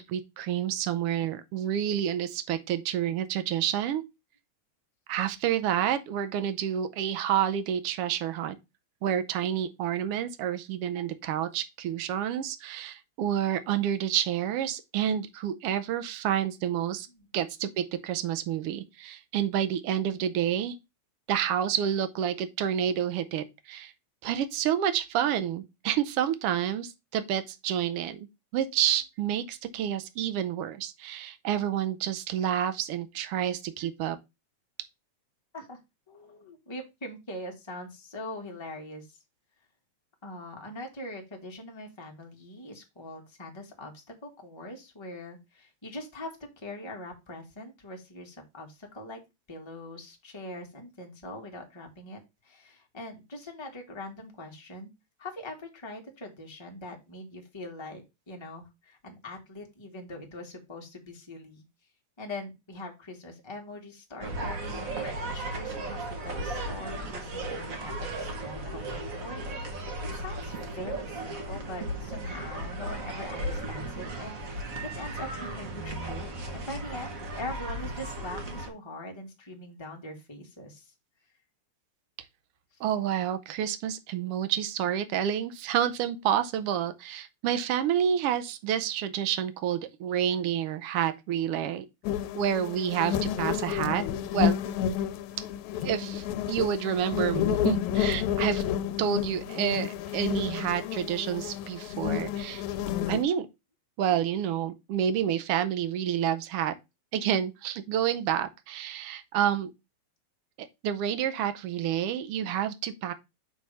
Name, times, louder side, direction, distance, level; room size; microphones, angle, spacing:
voice 1, 0.0-4.0 5.1-8.6 9.0-17.1 17.3-20.7 21.3-23.9 24.2-28.2 28.5-34.2 82.8-91.8 92.3-94.0 94.3-94.6 95.8-98.6 99.0-102.6 103.1-103.5 104.0-106.7 107.1-109.7 110.6-113.1, right 10 dB, 75° right, 1.4 m, -29 dB
voice 2, 36.1-39.2 40.2-49.2 49.5-54.9 55.2-61.6 62.2-80.9, left 1 dB, 15° left, 0.9 m, -42 dB
sound 1, 64.2-78.7, right 1 dB, 55° right, 0.9 m, -36 dB
sound 2, 92.0-103.2, left 10 dB, 85° left, 1.9 m, -30 dB
6.3 x 3.5 x 5.4 m
omnidirectional pair, 3.3 m